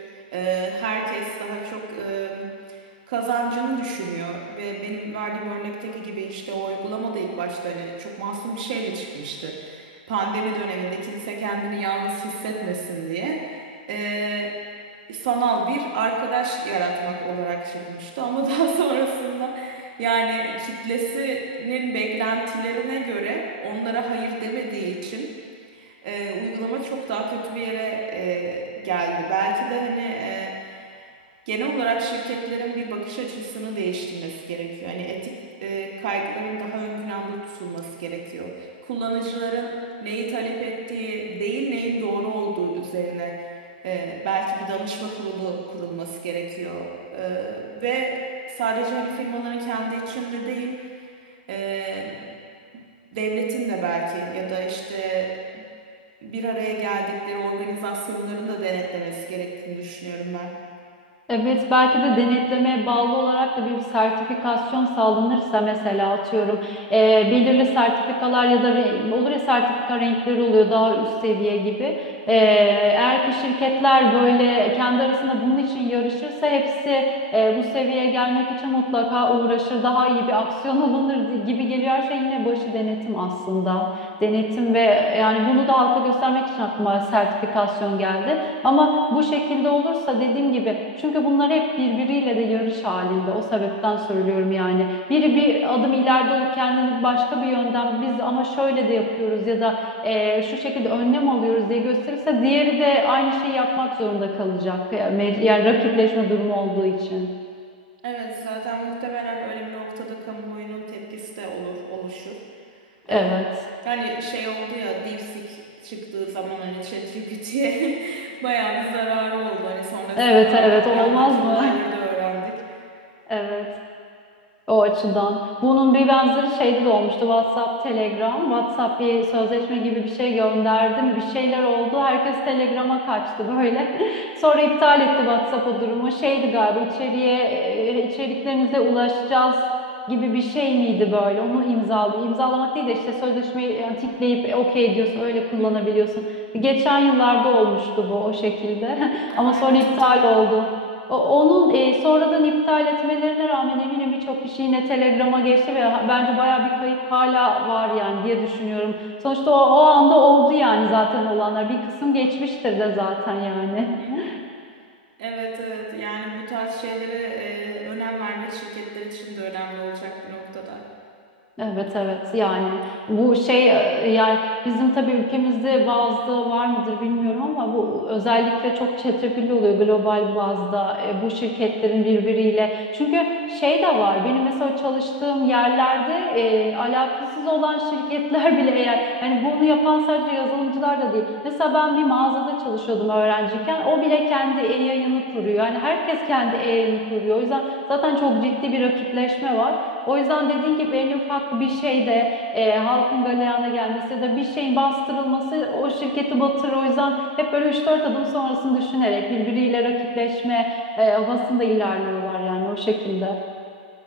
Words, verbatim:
Eee, herkes daha çok, emm, kazancını düşünüyor ve benim verdiğim örnekteki gibi, işte, o uygulama da ilk başta, hani, çok masum bir şeyle çıkmıştı. Pandemi döneminde kimse kendini yalnız hissetmesin diye, eee, sanal bir arkadaş yaratmak olarak çıkmıştı ama daha sonrasında, yani, kitlesinin beklentilerine göre onlara hayır demediği için, eee, uygulama çok daha kötü bir yere, eee, geldi. Belki de, hani, eee, genel olarak şirketlerin bir bakış açısını değiştirmesi gerekiyor. Hani, etik, eee, kaygıların daha ön planda tutulması gerekiyor. Kullanıcıların neyi talep ettiği değil, neyin doğru olduğu üzerine, eee, belki bir danışma kurulu kurulması gerekiyor. Eee, ve sadece, hani, firmaların kendi içinde değil, eee, devletin de belki ya da, işte, bir araya geldikleri organizasyonların da denetlemesi gerektiğini düşünüyorum ben. Evet, belki de denetlemeye bağlı olarak da bir sertifikasyon sağlanırsa mesela atıyorum, eee, belirli sertifikalar ya da re olur ya sertifika renkleri oluyor daha üst seviye gibi. Eee, eğer ki şirketler böyle kendi arasında bunun için yarışırsa hepsi, eee, bu seviyeye gelmek için mutlaka uğraşır, daha iyi bir aksiyon alınır di gibi geliyor. Her şeyin yine başı denetim aslında. Denetim ve yani bunu da halka göstermek için aklıma sertifikasyon geldi. Ama bu şekilde olursa dediğim gibi çünkü bunlar hep birbiriyle de yarış halinde. O sebepten söylüyorum yani. Biri bir adım ileride olup kendini başka bir yönden biz ama şöyle de yapıyoruz ya da eee, şu şekilde önlem alıyoruz diye gösterirse diğeri de aynı şeyi yapmak zorunda kalacak. Yani, yani rakipleşme durumu olduğu için. Evet, zaten muhtemelen öyle bir noktada kamuoyunun tepkisi de olur, oluşur. Eee, Evet. hani, şey oldu ya, DeepSeek çıktığı zaman, hani, ChatGPT'ye bayağı bir zararı oldu. Hani, Evet, sonrasında evet olmaz planladığı mı? olayları da öğrendik. Evet. O açıdan. Bunun bir benzeri şeyde de olmuştu. WhatsApp, Telegram. WhatsApp bir sözleşme gibi bir şey gönderdim. Bir şeyler oldu. Herkes Telegram'a kaçtı böyle. Sonra iptal etti WhatsApp o durumu. Şeydi galiba içeriye, e, içeriklerinize ulaşacağız gibi bir şey miydi böyle? Onu imzalı, imzalamak değil de işte sözleşmeyi yani tıklayıp e, okey diyorsun, öyle kullanabiliyorsun. Geçen yıllarda olmuştu bu o şekilde. Ama sonra Evet, iptal hatırlıyorum. oldu. O- Onun e, sonradan iptal etmelerine rağmen eminim birçok kişi yine Telegram'a geçti ve ha- bence bayağı bir kayıp hala var yani diye düşünüyorum. Sonuçta o, o anda oldu yani zaten olanlar. Bir kısım geçmiştir de zaten yani. Hı hı. Evet, evet. Yani bu tarz şeylere, eee, önem vermek şirketler için de önemli olacak bir noktada. Evet evet yani bu şey e, yani bizim tabii ülkemizde bazda var mıdır bilmiyorum ama bu özellikle çok çetrefilli oluyor global bazda e, bu şirketlerin birbiriyle. Çünkü şey de var benim mesela çalıştığım yerlerde e, alakasız olan şirketler bile eğer hani bunu yapan sadece yazılımcılar da değil. Mesela ben bir mağazada çalışıyordum öğrenciyken o bile kendi e-yayını kuruyor. Yani herkes kendi e-yayını kuruyor. O yüzden zaten çok ciddi bir rakipleşme var. O yüzden dediğin gibi en ufak bir şeyde e, halkın galeyana gelmesi ya da bir şeyin bastırılması o şirketi batırır. O yüzden hep böyle üç dört adım sonrasını düşünerek birbiriyle rakipleşme e, havasında ilerliyorlar yani o şekilde.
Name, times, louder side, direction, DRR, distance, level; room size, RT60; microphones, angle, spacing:
voice 1, 0.3-2.8 3.1-13.6 13.9-14.5 15.1-25.3 25.7-30.5 31.5-35.3 35.6-39.8 40.0-43.3 43.8-48.2 48.5-50.9 51.5-52.1 53.1-55.6 56.2-60.5 72.3-72.5 108.0-112.4 113.1-113.4 113.8-122.8 145.6-146.0 149.3-150.4 164.0-164.4 165.2-170.8, right 4 dB, 50° right, 0 dB, 1.3 m, -28 dB
voice 2, 61.3-77.1 77.3-107.3 113.1-113.5 120.2-121.8 123.3-123.7 124.7-139.5 140.1-146.1 146.5-150.7 151.1-164.4 171.6-174.4 174.6-197.6 197.9-199.7 200.1-213.3, left 1 dB, 5° left, 1 dB, 0.7 m, -20 dB
7.7 x 5.4 x 5.8 m, 2.2 s
hypercardioid pair, 160°, 6 cm